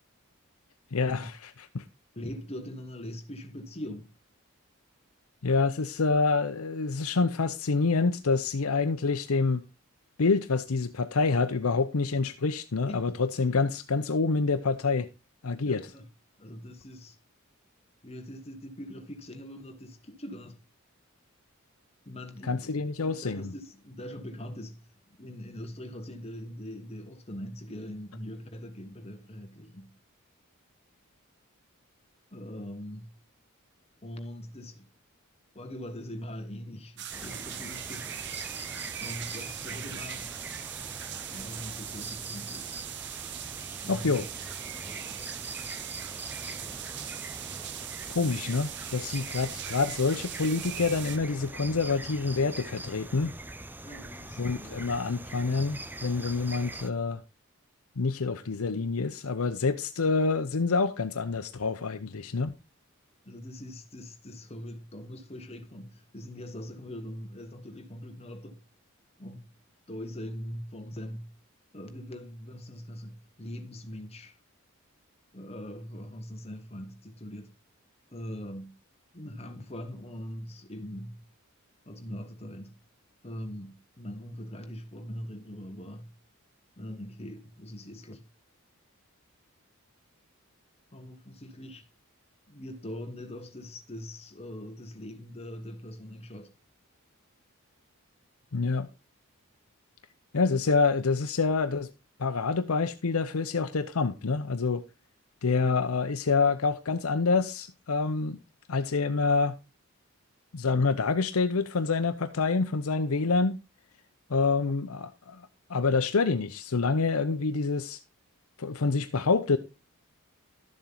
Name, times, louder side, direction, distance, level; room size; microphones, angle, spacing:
voice 1, 0.9-1.3 1.7-1.8 5.4-9.6 10.2-15.1 15.4-15.8 22.5-23.5 43.9-44.2 48.1-53.3 54.4-57.2 58.0-62.6 98.5-98.9 100.3-101.9 102.2-104.8 105.4-108.4 108.7-109.6 110.5-113.6 114.3-115.4 115.7-118.0 118.6-119.6, left 4 dB, 80° left, 0.7 m, -27 dB
voice 2, 2.1-4.1 12.9-13.6 15.6-16.1 16.4-17.2 18.0-20.6 22.0-30.0 32.3-33.1 34.0-34.9 35.5-38.1 39.0-40.3 41.3-42.8 43.8-44.2 44.9-45.2 53.8-54.8 62.2-62.3 63.3-68.6 69.2-69.5 69.9-71.3 71.7-74.4 75.3-77.5 78.1-78.8 79.1-81.2 81.8-82.8 83.2-86.1 86.8-88.2 90.9-91.9 92.5-96.5 105.6-105.8, equal, 30° left, 1.2 m, -42 dB
sound 1, 37.0-51.2, right 11 dB, 55° right, 0.8 m, -40 dB
sound 2, 37.1-56.9, right 2 dB, 10° right, 0.5 m, -43 dB
12.5 x 7.3 x 3.8 m
head